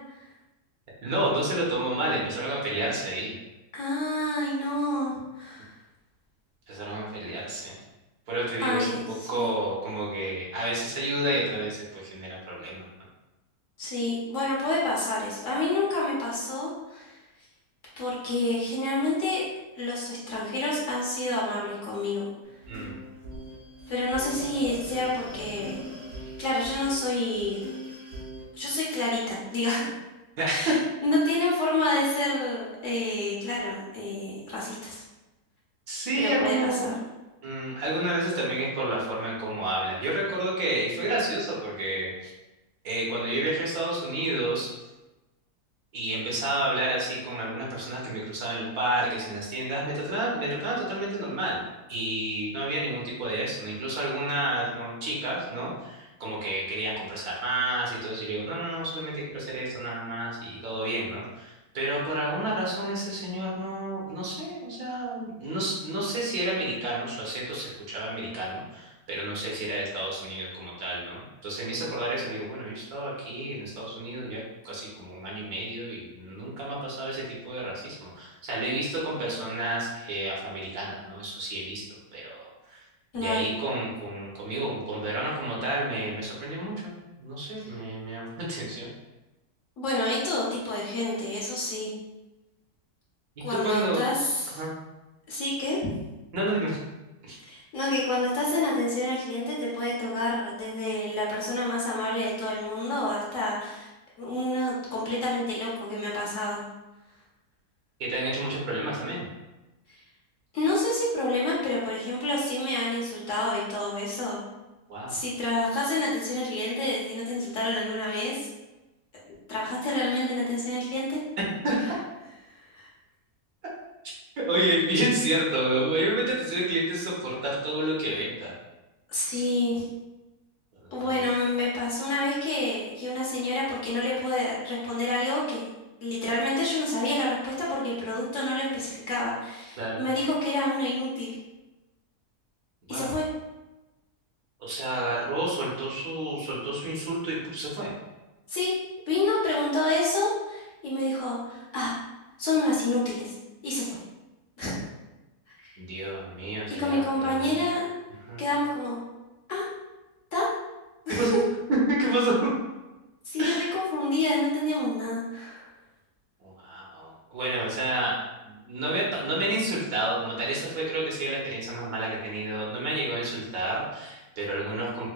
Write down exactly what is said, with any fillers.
No, no se lo tomó mal, empezaron a pelearse ahí. Ay, no. Empezaron a pelearse. Por eso te digo, es un Ay, sí. poco como que a veces ayuda y otras veces pues genera problemas, ¿no? Sí, bueno, puede pasar eso. A mí nunca me pasó porque generalmente los extranjeros han sido amables conmigo. Mm, Pero no sé si sea porque, claro, yo no soy, yo soy clarita, digamos. No tienen forma de ser, eh, claro, eh, racistas. sí, Pero puede pasar. algún, mm, algunas veces también es por la forma en cómo hablan. Yo recuerdo que y fue gracioso porque eh, cuando yo viajé a Estados Unidos y empezaba a hablar así con algunas personas que me cruzaban en los parques, en las tiendas, me trataban, me trataban totalmente normal y no había ningún tipo de eso, ¿no? Incluso algunas ¿no? chicas, ¿no? Como que querían conversar más y todo eso, y yo digo, no, no, no, solamente quiero hacer esto nada más y todo bien, ¿no? Pero por alguna razón ese señor no, no sé, o sea, no, s- no sé si era americano, su acento se escuchaba americano, pero no sé si era de Estados Unidos como tal, ¿no? Entonces me hizo acordar eso y digo, bueno, yo he estado aquí en Estados Unidos ya casi como un año y medio y nunca me ha pasado ese tipo de racismo. O sea, lo he visto con personas eh, afroamericanas, ¿no? Eso sí he visto, pero de ahí Claro. con, con, conmigo, con peruanos como tal, me, me sorprendió mucho. No sé, me, me llamó la atención. Bueno, hay todo tipo de gente, eso sí. ¿Y tú Cuando cuando... estás... Ajá. ¿Sí qué? No, no, dime. No, que cuando estás en atención al cliente te puede tocar desde la persona más amable de todo el mundo hasta uno completamente loco que me ha pasado. Que te han hecho muchos problemas también. No sé si problemas, pero por ejemplo sí me han insultado y todo eso. Wow. Si trabajas en atención al cliente y no te insultaron alguna vez, ¿trabajaste realmente en atención al cliente? Oye, bien cierto, güey. Mayormente te el cliente es soportar todo lo que venga. Sí. Bueno, me pasó una vez que, que una señora, porque no le pude responder algo que literalmente yo no sabía la respuesta porque el producto no lo especificaba, Claro. me dijo que era una inútil y se Wow. fue. O sea, agarró, soltó su, soltó su insulto y ¡pum! Se fue. Sí, vino, preguntó eso y me dijo, ah, son unas inútiles y se fue. Dios mío, Y con mi señor, pero... compañera Ajá. quedamos como, ah, ¿está? ¿Qué pasó? ¿Qué pasó? Sí, re confundida, no entendíamos nada. Wow. Bueno, o sea, no me, pa- no me han insultado como tal. Esa fue creo que sí la experiencia más mala que he tenido. No me han llegado a insultar, pero algunos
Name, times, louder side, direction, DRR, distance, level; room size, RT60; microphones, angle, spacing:
voice 1, 1.0-3.3 6.7-7.7 8.3-9.0 9.3-12.9 22.7-23.0 30.4-30.7 35.9-36.9 37.4-42.3 42.8-44.7 45.9-51.6 51.9-74.4 74.6-82.8 83.2-88.9 93.4-94.0 94.6-94.7 96.3-96.8 97.2-97.4 108.0-109.3 114.9-115.2 121.4-121.8 124.5-128.5 129.3-129.4 131.0-131.2 139.8-140.0 142.9-143.1 144.6-147.9 155.8-157.6 158.3-158.4 161.1-161.4 161.7-162.5 163.4-163.8 166.4-168.1 168.4-175.1, right 1 dB, 70° right, -4 dB, 1.3 m, -30 dB
voice 2, 3.7-5.7 8.6-9.5 13.8-17.2 18.0-19.5 19.8-22.2 23.9-25.8 26.2-27.7 28.5-30.0 30.5-35.0 36.1-36.9 83.1-83.5 87.6-87.8 89.8-91.9 93.4-94.6 95.3-95.8 97.4-103.9 104.2-106.6 109.9-110.0 110.5-114.4 115.1-118.5 119.3-121.2 122.7-122.9 129.1-129.8 130.9-135.7 136.0-141.4 142.9-143.2 148.5-148.7 149.1-152.0 152.4-153.3 153.6-154.0 154.6-154.8 156.8-157.9 158.4-159.0 159.5-159.7 160.3-160.5 161.1-161.3 163.2-165.7, left 2 dB, 60° left, -6 dB, 0.9 m, -28 dB
sound 1, 22.4-28.4, right 1 dB, 50° right, 0.8 m, -41 dB
4.5 x 2.1 x 2.2 m, 1.1 s
omnidirectional pair, 1.7 m